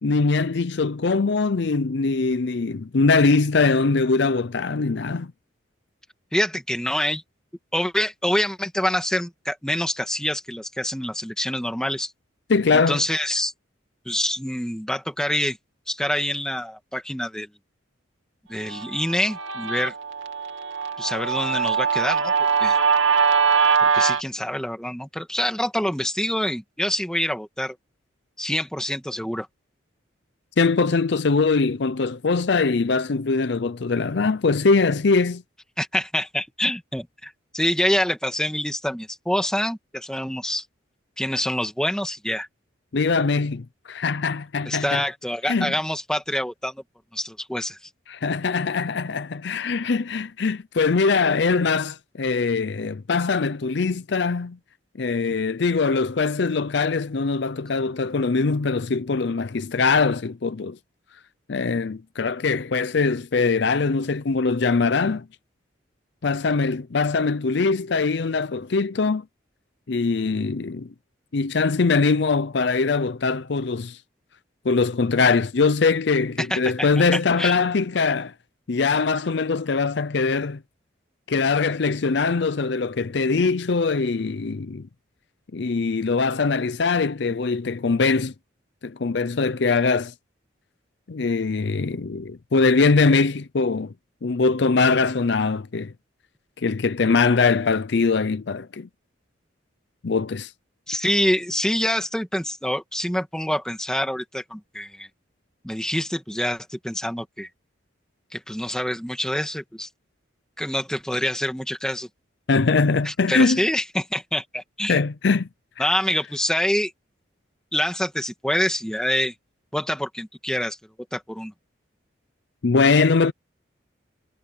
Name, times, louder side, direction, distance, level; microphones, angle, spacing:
voice 1, 0.0-5.3 12.5-13.0 30.6-35.4 42.9-45.0 45.5-45.7 48.1-54.6 55.0-60.8 61.5-65.2 66.2-69.2 69.9-70.9 71.3-74.0 74.6-78.3 78.7-80.6 81.3-84.9 85.5-88.3 88.8-90.1 91.1-93.9 94.2-95.9 96.6-98.9 100.0-100.5 112.5-113.6 114.9-115.5 115.8-115.9 122.6-123.3, left 4 dB, 60° left, 0.5 m, -22 dB
voice 2, 6.3-7.2 7.7-12.1 12.7-13.5 14.1-15.6 15.9-17.5 18.5-19.9 21.0-22.3 22.6-22.8 23.8-27.8 28.4-29.5 35.8-40.6 41.2-42.5 44.7-46.8 47.1-47.8 76.4-77.6 100.9-105.1 105.6-107.5 108.3-109.9 110.6-112.1 113.0-115.0 115.8-116.9 117.7-119.3 119.7-120.8 121.1-121.5, equal, 5° left, 2.3 m, -26 dB
Guitar, 18.7-24.2, right 6 dB, 80° right, 2.3 m, -22 dB
head